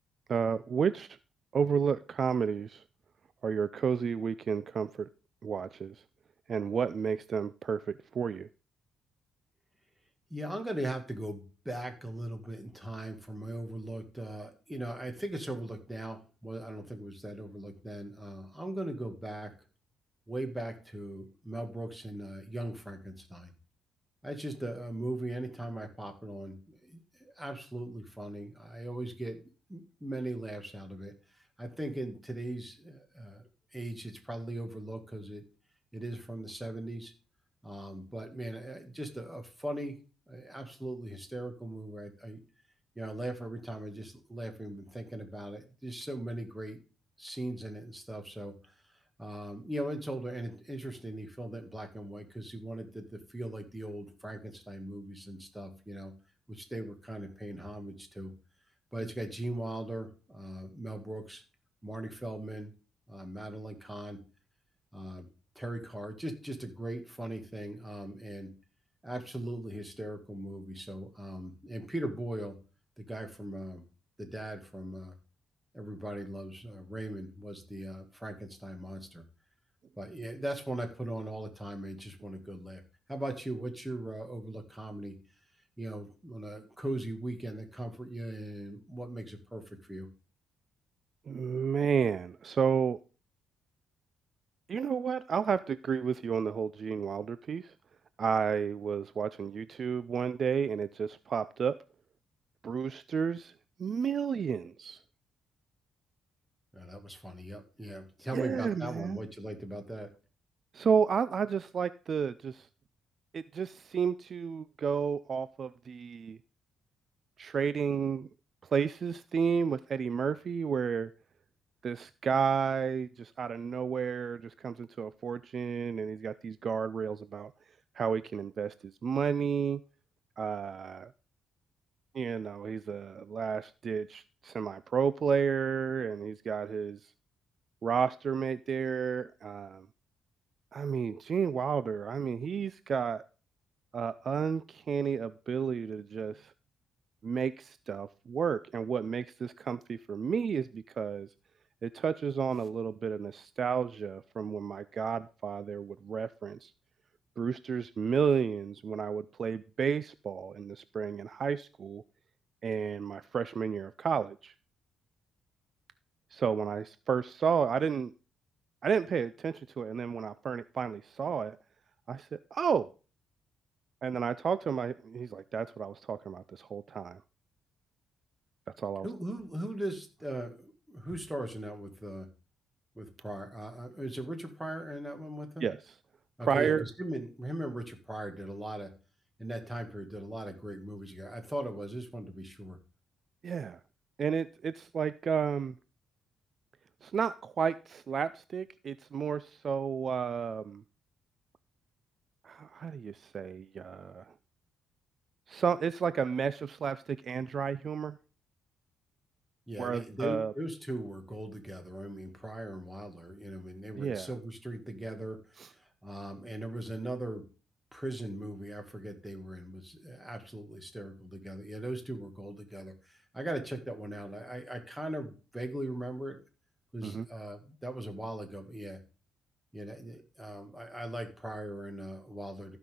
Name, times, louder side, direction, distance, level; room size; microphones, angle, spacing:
voice 1, 0.3-1.1 1.5-2.8 3.4-5.1 5.4-6.0 6.5-8.5 91.3-93.0 94.7-97.7 98.2-101.8 102.6-103.5 103.8-105.0 108.3-109.2 110.7-112.7 113.3-116.4 117.4-118.3 118.6-121.1 121.8-127.5 128.0-129.8 130.4-131.1 132.1-137.1 137.8-139.9 140.7-143.2 143.9-146.5 147.2-151.3 151.8-156.7 157.4-162.0 162.6-164.5 166.3-168.1 168.8-171.6 172.1-172.9 174.0-177.2 178.8-179.1 185.6-185.8 186.4-186.9 193.4-193.8 194.2-195.8 197.0-200.8 202.4-204.3 205.5-208.2 209.8-210.5 213.9-214.3 215.6-215.7 227.0-227.3, right 6 dB, 50° right, 0.4 m, -32 dB
voice 2, 10.3-19.5 20.3-23.5 24.2-29.4 29.7-31.1 31.6-35.5 35.9-37.1 37.6-40.0 40.3-42.4 43.0-46.8 47.2-48.8 49.2-56.1 56.5-58.3 58.9-61.4 61.8-62.7 63.1-64.2 64.9-65.3 65.6-68.5 69.0-72.6 73.0-73.9 74.2-75.2 75.7-79.2 80.0-82.8 83.1-85.2 85.8-90.1 106.7-110.1 179.0-182.3 183.0-185.7 186.4-188.9 189.4-192.8 209.7-217.5 217.9-226.4 226.9-229.0 229.7-232.8, right 1 dB, 10° right, 2.1 m, -39 dB
14.5 x 5.7 x 3.8 m
cardioid pair, 90°, 0 cm